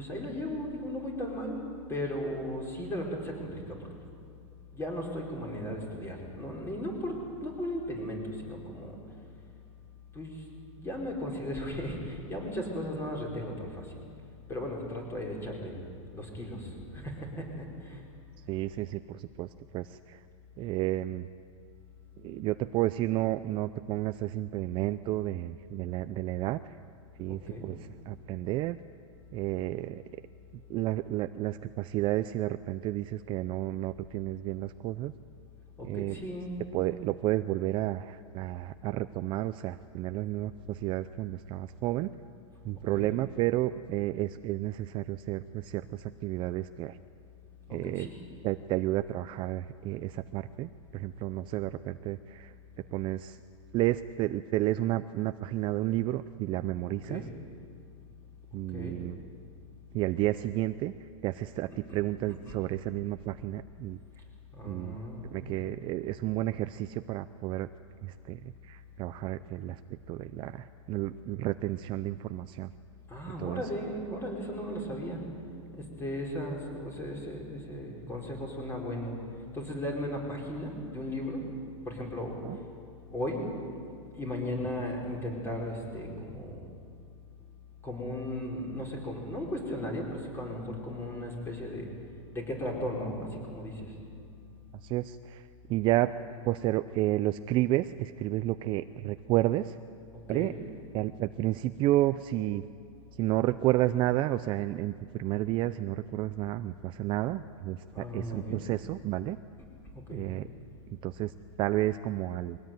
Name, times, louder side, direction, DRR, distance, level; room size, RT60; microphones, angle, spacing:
voice 1, 0.0-1.6 1.9-3.9 4.7-8.9 10.1-10.5 10.8-14.0 14.5-15.8 16.1-18.0 27.3-27.7 35.8-36.5 42.9-43.1 47.7-48.3 56.9-57.3 58.7-59.0 61.7-61.8 62.5-62.6 64.5-65.5 73.1-75.2 75.7-79.2 79.5-81.5 81.8-82.4 83.1-83.4 84.1-86.7 87.8-91.9 92.3-94.0 100.1-100.5 107.9-108.6 109.9-110.4, left 1 dB, 15° left, -1 dB, 5.1 m, -36 dB
voice 2, 18.5-20.2 20.6-21.3 22.2-26.7 27.2-27.8 28.1-28.8 29.3-30.0 30.7-35.1 35.8-36.2 36.7-42.1 42.6-47.0 47.7-48.1 48.4-52.5 52.9-53.4 53.7-57.2 58.5-59.2 59.9-64.0 64.6-65.0 65.3-67.7 68.0-72.7 73.4-73.6 82.4-82.6 94.8-96.1 96.4-99.8 100.3-100.5 100.9-102.6 103.2-109.4 110.1-110.5 111.0-111.3 111.6-112.6, right 15 dB, 30° right, 11 dB, 0.5 m, -31 dB
22.5 x 18.0 x 9.4 m, 2.3 s
supercardioid pair, 140°, 17 cm